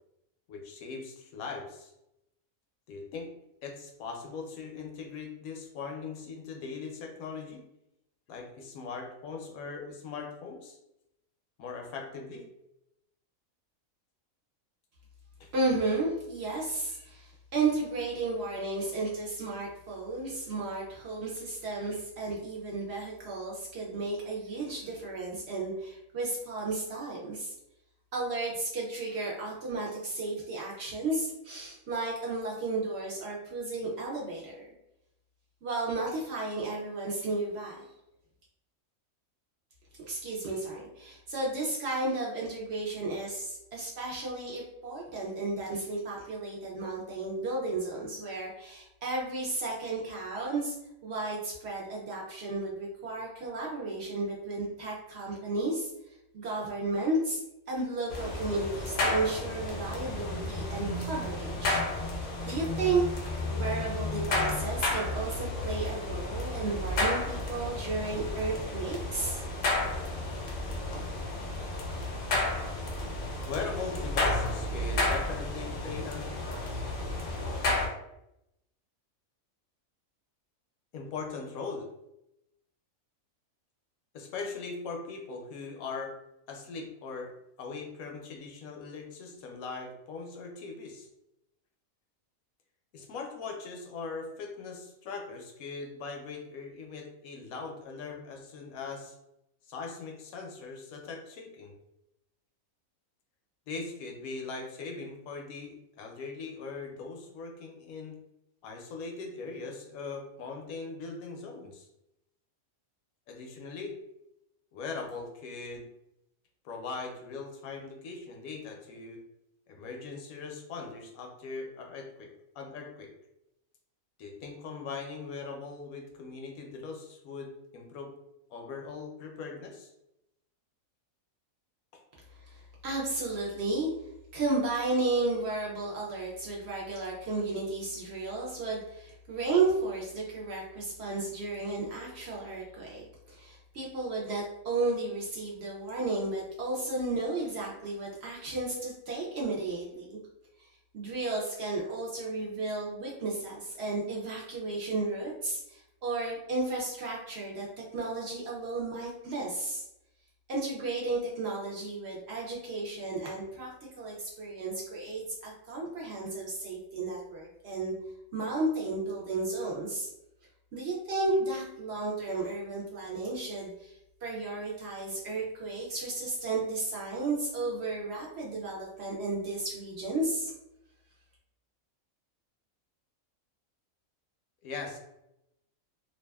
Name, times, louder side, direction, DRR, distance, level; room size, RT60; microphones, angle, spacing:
voice 1, 0.5-1.9 2.9-3.3 3.6-7.6 8.3-10.8 11.6-12.5 15.4-15.5 73.4-76.3 80.9-81.9 84.1-86.1 86.5-87.3 87.6-91.1 92.9-99.1 99.7-101.7 103.7-108.2 108.6-111.9 113.3-113.9 114.7-115.9 116.6-119.2 119.7-123.1 124.2-128.1 128.5-129.9 184.6-185.0, left 4 dB, 90° left, 2 dB, 1.0 m, -40 dB
voice 2, 15.5-27.5 28.1-34.7 35.6-37.9 40.1-50.7 51.0-55.9 56.3-57.4 57.7-61.8 62.4-63.0 63.5-69.4 132.3-133.9 134.3-150.2 150.6-150.7 150.9-159.8 160.5-163.7 164.0-167.9 168.3-170.1 170.7-180.5, right 2 dB, 65° right, -3 dB, 0.7 m, -33 dB
sound 1, 58.1-77.9, left 2 dB, 65° left, 0.5 m, -32 dB
2.6 x 2.3 x 2.2 m, 0.84 s
omnidirectional pair, 1.5 m